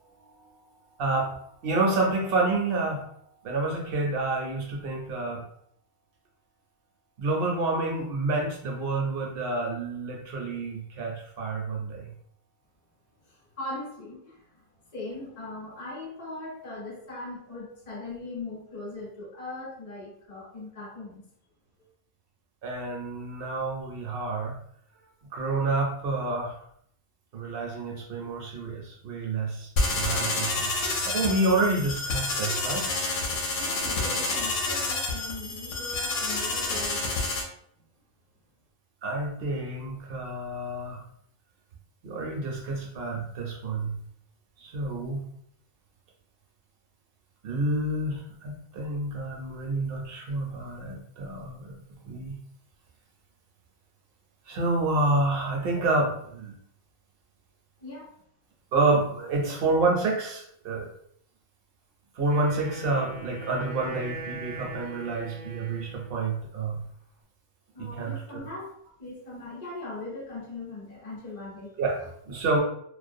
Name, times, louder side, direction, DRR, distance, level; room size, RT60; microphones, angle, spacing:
voice 1, 1.0-3.1 3.4-5.4 7.2-12.1 22.6-24.6 25.2-26.6 27.3-32.9 39.0-41.0 42.0-44.0 44.6-45.3 47.4-51.8 52.0-52.4 54.5-56.6 58.7-60.9 62.1-66.8 67.8-68.4 71.8-72.0 72.3-72.6, right 2 dB, 60° right, 0 dB, 0.7 m, -28 dB
voice 2, 13.3-14.6 14.9-21.2 21.8-21.9 33.6-37.3 57.8-58.1 59.4-59.7 67.7-71.7, left 2 dB, 35° left, -4 dB, 0.6 m, -40 dB
sound 1, 29.8-37.4, left 3 dB, 70° left, 0.9 m, -29 dB
Wind instrument woodwind instrument, 62.2-66.2, right 2 dB, 20° right, 0.4 m, -41 dB
2.4 x 2.1 x 2.5 m, 0.66 s
omnidirectional pair, 1.4 m